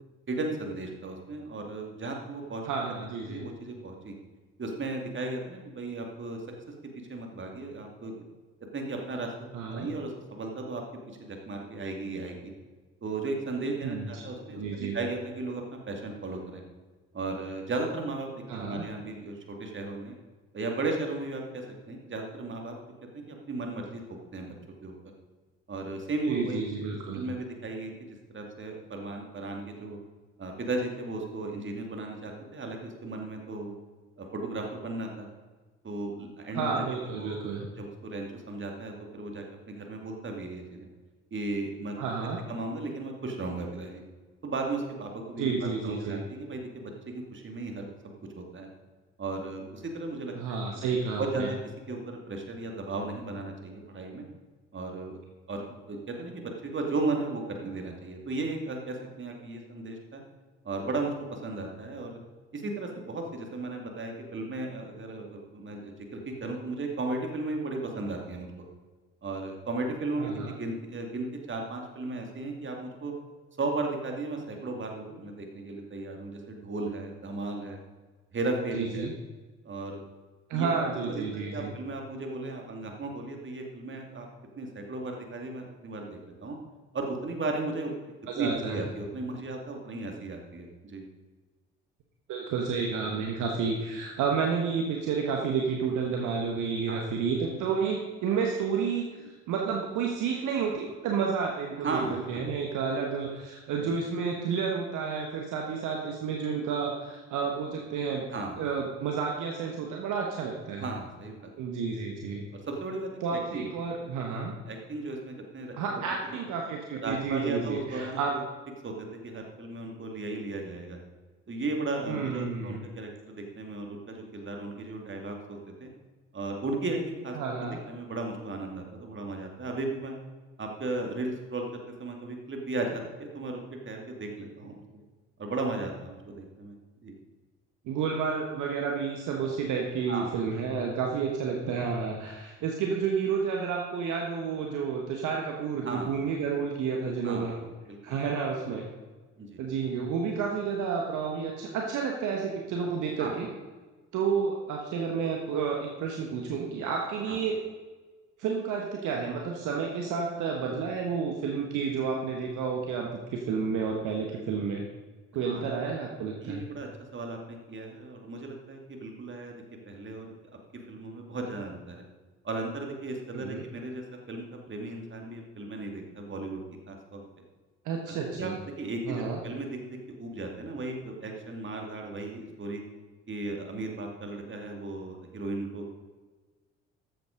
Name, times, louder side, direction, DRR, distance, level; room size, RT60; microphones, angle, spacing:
voice 1, 0.3-2.7 3.3-4.1 4.6-6.4 7.1-8.1 8.7-9.3 9.7-12.5 13.0-16.6 17.1-20.1 20.5-22.8 23.1-24.0 24.3-24.6 24.8-25.1 25.7-26.6 27.1-30.0 30.4-33.8 34.2-35.3 35.8-36.8 37.2-37.5 37.8-40.9 41.3-41.9 42.5-44.0 44.4-45.5 45.8-47.9 48.3-48.7 49.2-50.6 50.9-51.6 51.9-54.2 54.7-55.2 55.5-60.2 60.6-62.2 62.5-68.7 69.2-73.1 73.6-77.8 78.3-79.1 79.6-80.0 80.5-80.7 81.0-84.3 84.6-86.6 86.9-91.0 96.9-97.0 101.8-102.4 103.8-103.9 108.3-108.6 110.7-111.5 112.5-113.7 114.7-115.9 116.2-116.3 117.0-118.4 118.8-121.0 121.5-125.9 126.3-130.2 130.6-131.6 132.0-133.6 133.8-135.0 135.4-136.8 137.0-137.1 140.1-140.4 145.8-146.1 147.2-148.1 149.4-149.6 153.2-153.3 157.3-157.4 165.4-165.7 166.4-170.3 170.7-172.1 172.4-176.6 176.9-177.2 178.4-178.5 178.8-182.8 183.3-185.9, right 2 dB, 35° right, 2 dB, 2.5 m, -35 dB
voice 2, 2.6-3.5 9.5-9.9 13.8-14.2 14.5-15.0 18.5-18.9 26.2-27.2 36.5-37.7 42.0-42.4 45.4-46.2 50.3-51.5 70.2-70.5 78.7-79.1 80.5-81.7 88.3-88.8 92.3-99.2 99.5-102.0 102.3-108.3 108.6-110.9 111.6-112.5 113.2-114.5 115.7-118.4 122.1-122.8 127.4-127.8 137.8-147.5 148.0-148.8 149.6-153.5 154.1-157.6 158.4-164.8 165.3-166.7 173.3-173.6 177.8-178.6 179.1-179.4, right 6 dB, 55° right, 1 dB, 1.4 m, -30 dB
13.5 x 7.5 x 5.2 m, 1.3 s
figure-of-eight pair, 45°, 36 cm